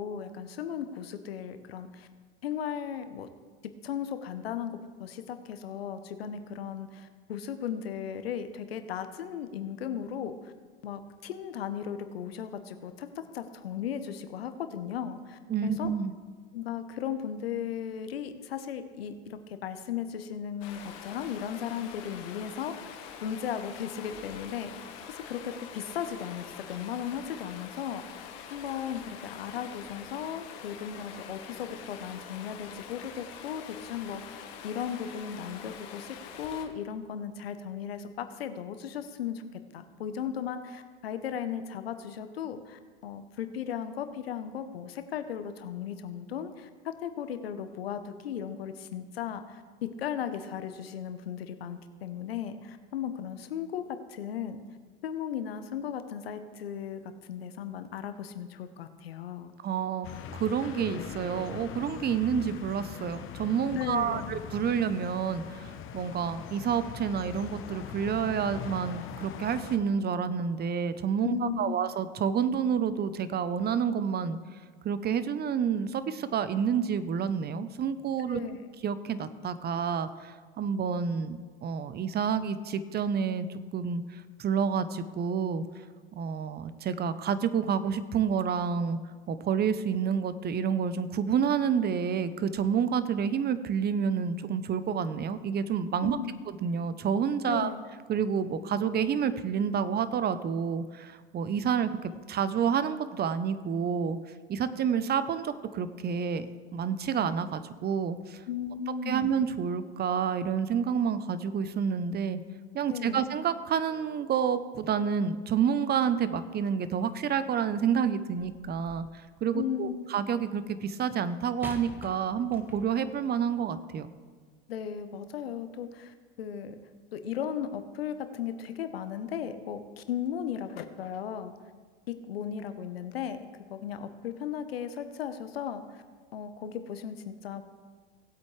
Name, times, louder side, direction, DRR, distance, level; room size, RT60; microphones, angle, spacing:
voice 1, 0.0-2.1 2.4-3.3 3.8-10.5 10.8-13.1 13.3-15.9 16.5-22.9 23.2-28.2 28.5-39.4 39.7-54.6 55.0-59.5 63.7-64.3 71.2-71.8 78.3-78.6 96.0-96.4 97.4-97.9 108.5-109.3 112.9-113.3 119.5-120.1 124.7-126.8 127.1-131.5 132.1-136.0 136.3-137.6, left 8 dB, 85° left, 10 dB, 1.0 m, -36 dB
voice 2, 15.5-16.1 59.6-60.1 60.3-74.4 74.8-78.4 78.8-83.5 83.7-85.6 86.1-89.0 89.3-96.2 96.5-97.7 98.1-104.2 104.5-106.5 106.7-108.4 109.1-112.4 112.7-119.1 119.4-124.1, right 7 dB, 35° right, 13 dB, 0.8 m, -29 dB
Stream, 20.6-36.7, left 8 dB, 60° left, 1.5 m, -45 dB
sound 1, 60.0-69.8, left 8 dB, 45° left, 1.0 m, -41 dB
sound 2, 118.4-119.2 121.6-123.2 124.0-124.1, right 1 dB, 5° right, 1.3 m, -46 dB
18.5 x 8.2 x 3.3 m, 1.5 s
hypercardioid pair, 85°, 29 cm